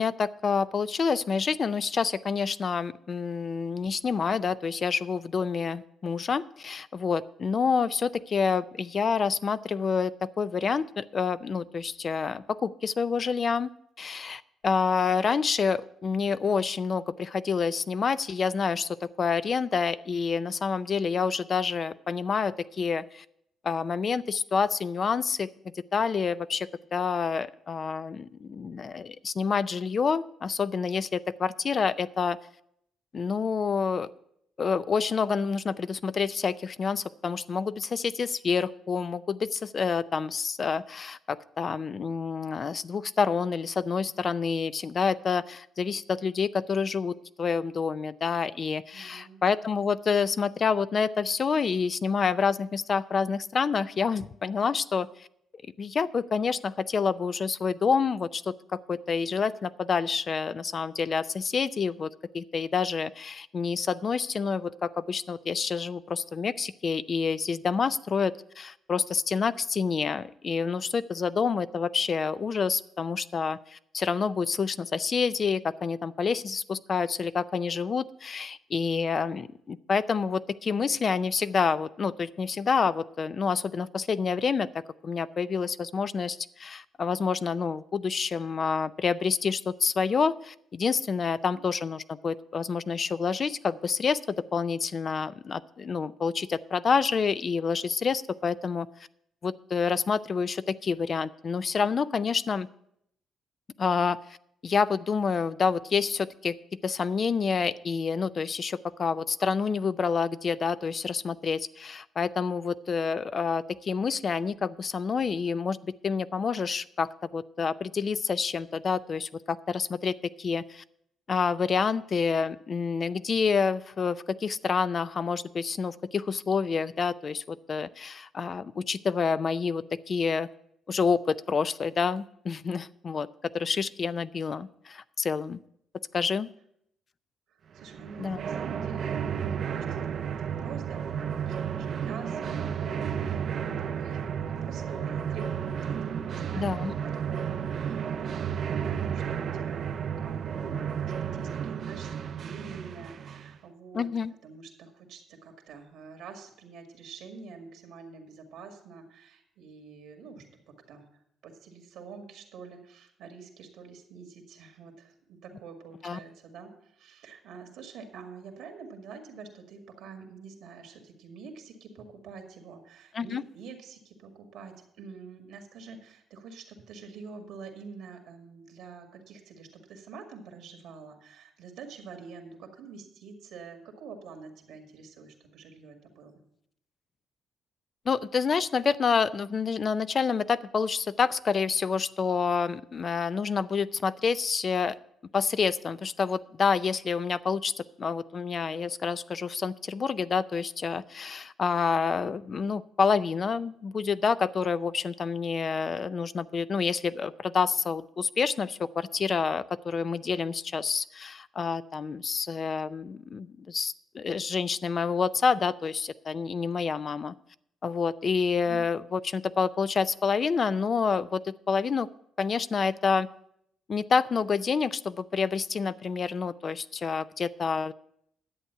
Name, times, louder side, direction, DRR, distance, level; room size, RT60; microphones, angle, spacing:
voice 1, 0.0-13.7 14.0-23.2 23.6-25.5 25.7-32.4 33.1-34.1 34.6-55.3 55.8-84.7 85.0-98.9 99.4-102.7 103.8-104.4 104.6-106.6 106.8-120.8 121.3-130.5 130.9-133.3 133.5-135.6 136.1-136.5 138.2-138.4 146.6-146.9 153.9-154.3 166.0-166.2 173.1-173.4 188.1-195.0 195.3-217.3 217.8-222.1 222.4-223.3 223.9-227.9, left 5 dB, 45° left, 16 dB, 0.4 m, -28 dB
voice 2, 48.9-49.4 91.5-91.6 137.5-154.1 154.4-161.0 161.4-186.3 218.6-218.8, right 5 dB, 85° right, 4 dB, 2.0 m, -47 dB
sound 1, 137.8-153.6, right 8 dB, 60° right, 0.5 m, -32 dB
11.0 x 7.8 x 5.7 m, 0.73 s
cardioid pair, 90°, 0 cm